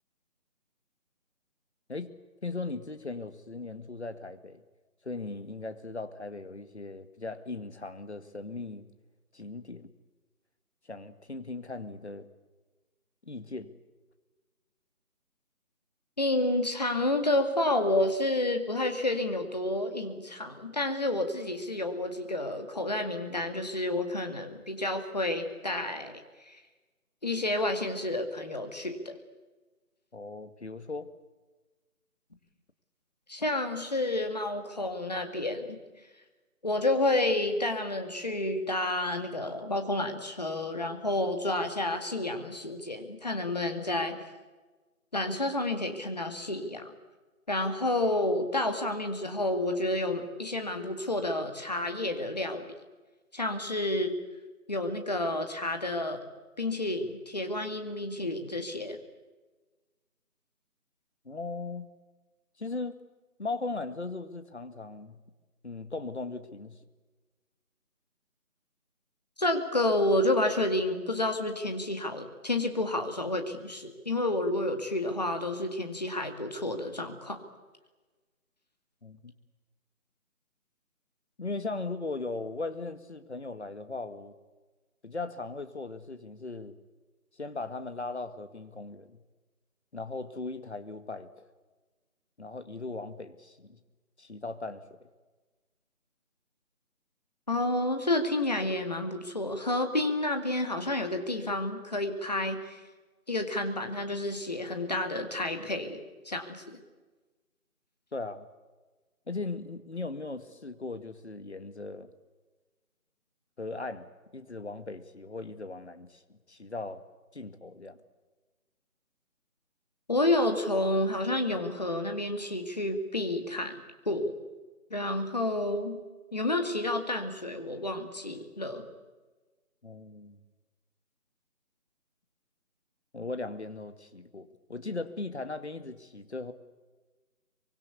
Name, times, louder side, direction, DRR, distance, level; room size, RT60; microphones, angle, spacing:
voice 1, 2.4-4.6 5.0-8.9 9.3-9.9 10.9-12.3 13.3-13.7 30.1-31.1 61.3-61.9 62.6-62.9 63.4-65.2 65.6-66.8 79.0-79.3 81.4-84.3 85.0-86.8 87.4-89.2 89.9-91.4 92.4-93.8 94.2-94.8 108.1-108.5 109.3-112.1 113.6-114.1 114.3-116.2 116.5-117.0 117.3-118.0 129.8-130.4 133.1-136.5, left 3 dB, 50° left, 10 dB, 2.0 m, -38 dB
voice 2, 16.2-26.6 27.2-29.2 33.3-35.8 36.6-44.2 45.1-46.9 47.5-52.7 53.3-54.1 54.7-56.3 56.6-59.0 69.4-77.4 97.5-102.8 103.3-106.0 106.3-106.8 120.1-124.3 124.9-126.0 126.3-128.9, left 1 dB, 30° left, 6 dB, 2.2 m, -30 dB
24.5 x 23.5 x 8.4 m, 1.3 s
figure-of-eight pair, 175°, 44 cm